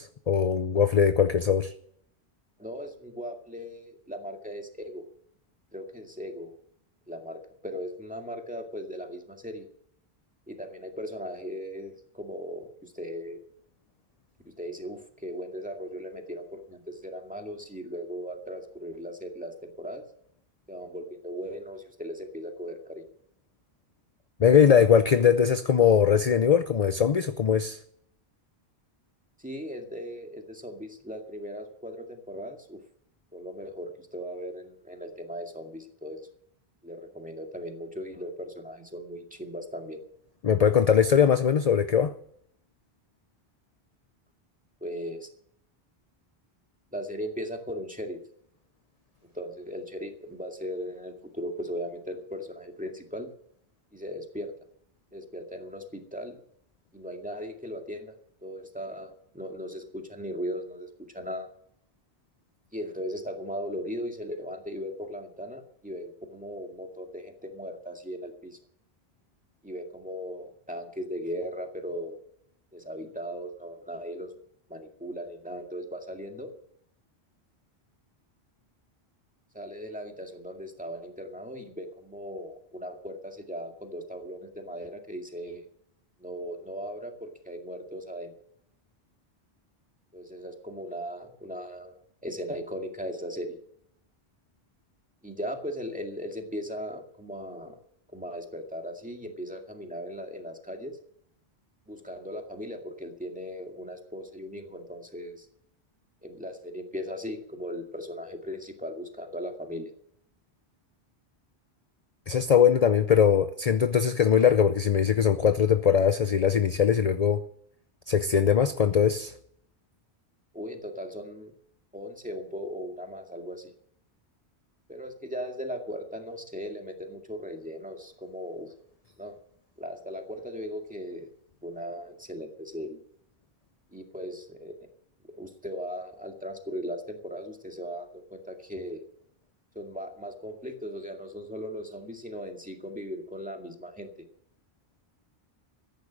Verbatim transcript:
o un waffle de cualquier sabor. No, es un waffle, la marca es Ego, creo que es Ego la marca, pero es una marca pues de la misma serie. Y también hay personajes como que usted, que usted dice, uff, qué buen desarrollo le metieron porque antes eran malos y luego al transcurrir las, las temporadas se van volviendo buenos y usted les empieza a coger cariño. Venga, y la de Walking Dead, ¿esa es como Resident Evil, como de zombies o cómo es? Sí, es de, es de zombies. Las primeras cuatro temporadas, uff, son lo mejor que usted va a ver en, en el tema de zombies y todo eso. Les recomiendo también mucho y los personajes son muy chimbas también. ¿Me puede contar la historia más o menos sobre qué va? Pues la serie empieza con un sheriff. Entonces el sheriff va a ser en el futuro pues obviamente el personaje principal y se despierta. Se despierta en un hospital y no hay nadie que lo atienda. Todo está, no, no se escuchan ni ruidos, no se escucha nada. Y entonces está como adolorido y se levanta y ve por la ventana y ve como un montón de gente muerta así en el piso. Y ve como tanques de guerra, pero deshabitados, no, nadie los manipula ni nada. Entonces va saliendo, sale de la habitación donde estaban internado y ve como una puerta sellada con dos tablones de madera que dice no, no abra porque hay muertos adentro. Entonces esa es como una, una escena icónica de esta serie. Y ya pues él, él, él se empieza como a, como a despertar así y empieza a caminar en, la, en las calles buscando a la familia porque él tiene una esposa y un hijo. Entonces em, la serie empieza así, como el personaje principal buscando a la familia. Esa está buena también, pero siento entonces que es muy larga porque si me dice que son cuatro temporadas así las iniciales y luego se extiende más, ¿cuánto es? Uy, en total son once un po- o una más, algo así. Pero es que ya desde la cuarta, no sé, le meten muchos rellenos, como, uf, no, la- hasta la cuarta yo digo que fue una excelente serie. Y pues eh, usted va, al transcurrir las temporadas, usted se va dando cuenta que son ma- más conflictos, o sea, no son solo los zombies, sino en sí convivir con la misma gente.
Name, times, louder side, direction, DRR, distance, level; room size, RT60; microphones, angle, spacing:
voice 1, 0.0-1.7 24.4-27.8 40.4-42.1 112.3-117.4 118.1-119.3, left 7 dB, 45° left, 11 dB, 0.6 m, -21 dB
voice 2, 2.6-5.0 5.7-6.5 7.1-9.7 10.5-13.4 14.6-20.0 20.7-23.1 29.4-32.8 33.3-36.2 36.8-40.0 44.8-45.3 46.9-48.2 49.3-53.3 53.9-54.5 55.1-56.4 56.9-58.1 58.4-61.5 62.7-68.6 69.6-72.2 72.7-74.3 74.7-76.5 79.5-85.7 86.2-88.3 90.1-93.6 95.2-97.8 98.1-101.0 101.9-105.5 106.2-109.9 120.5-121.5 121.9-123.7 124.9-128.7 129.2-129.4 129.8-131.3 131.6-133.0 133.9-134.7 135.3-139.0 139.7-144.1, equal, 5° right, 3 dB, 2.1 m, -38 dB
14.5 x 10.5 x 7.4 m, 0.70 s
omnidirectional pair, 1.1 m